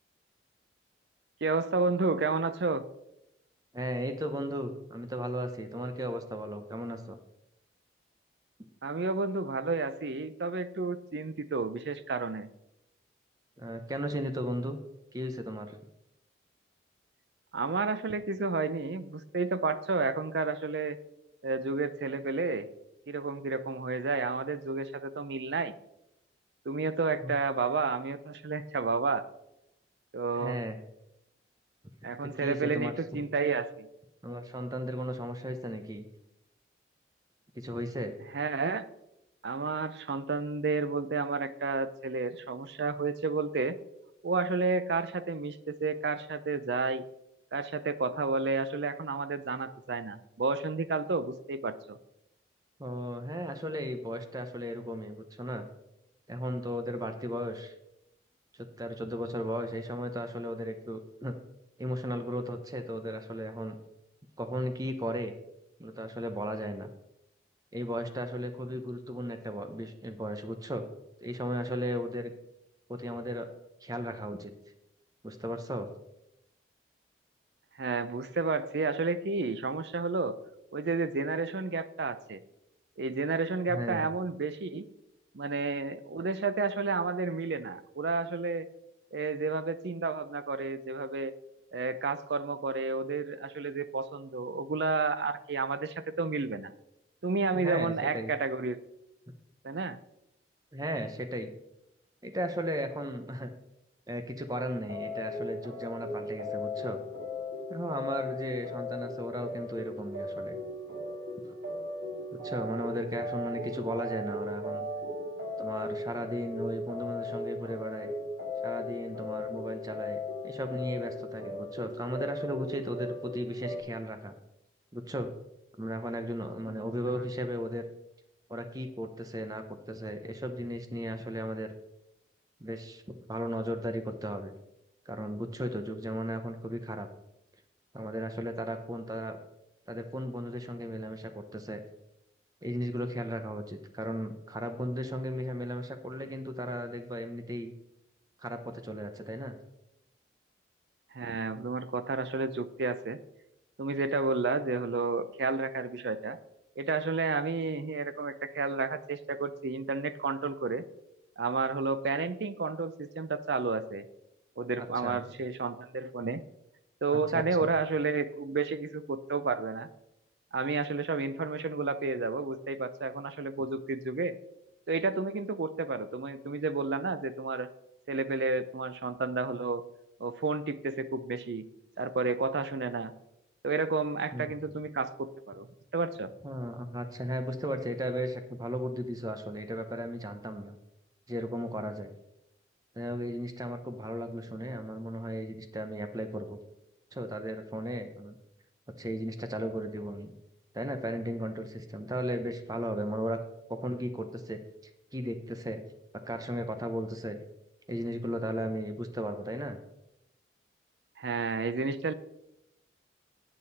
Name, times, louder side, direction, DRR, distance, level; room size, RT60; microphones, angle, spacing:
voice 1, 1.4-2.9 8.8-12.5 17.5-21.0 21.4-22.7 23.1-25.7 26.7-29.2 30.1-30.6 32.0-33.9 38.3-38.9 39.4-43.8 44.2-47.0 47.5-52.0 77.8-80.4 80.7-82.4 83.0-84.9 85.3-88.7 89.1-91.3 91.7-96.7 97.2-98.8 99.6-100.0 126.7-126.8 151.1-153.2 153.8-156.4 156.8-160.9 161.4-164.0 164.6-166.4 167.0-169.9 170.5-174.4 174.9-177.7 178.1-179.8 180.2-181.7 182.0-183.1 183.6-185.7 185.9-186.3 211.2-212.1, right 4 dB, 75° right, 14 dB, 0.6 m, -31 dB
voice 2, 3.7-7.2 13.6-14.8 15.1-15.8 27.2-27.3 30.3-30.8 32.2-33.2 34.2-36.1 37.5-38.1 52.8-55.7 56.3-57.7 58.5-61.3 61.8-63.8 64.4-65.3 65.8-66.9 67.7-70.9 71.2-72.3 72.9-73.5 73.8-74.5 75.2-75.9 83.7-84.0 97.5-98.3 100.7-101.5 102.2-103.5 104.1-107.0 107.7-110.5 112.4-114.8 115.6-118.1 118.6-124.3 124.9-125.3 125.8-127.8 128.5-131.7 132.6-134.5 135.1-137.1 137.9-139.4 139.9-141.8 142.6-147.7 148.4-149.6 165.0-165.2 167.1-167.4 184.3-184.5 186.4-190.8 191.3-192.1 193.0-196.6 197.1-198.3 199.0-200.3 200.7-203.4 203.7-204.6 205.1-205.8 206.2-207.4 207.9-209.8, equal, 20° right, 8 dB, 0.8 m, -35 dB
sound 1, 104.9-123.8, left 2 dB, 55° right, 2.4 m, -37 dB
8.9 x 8.7 x 4.1 m, 0.84 s
head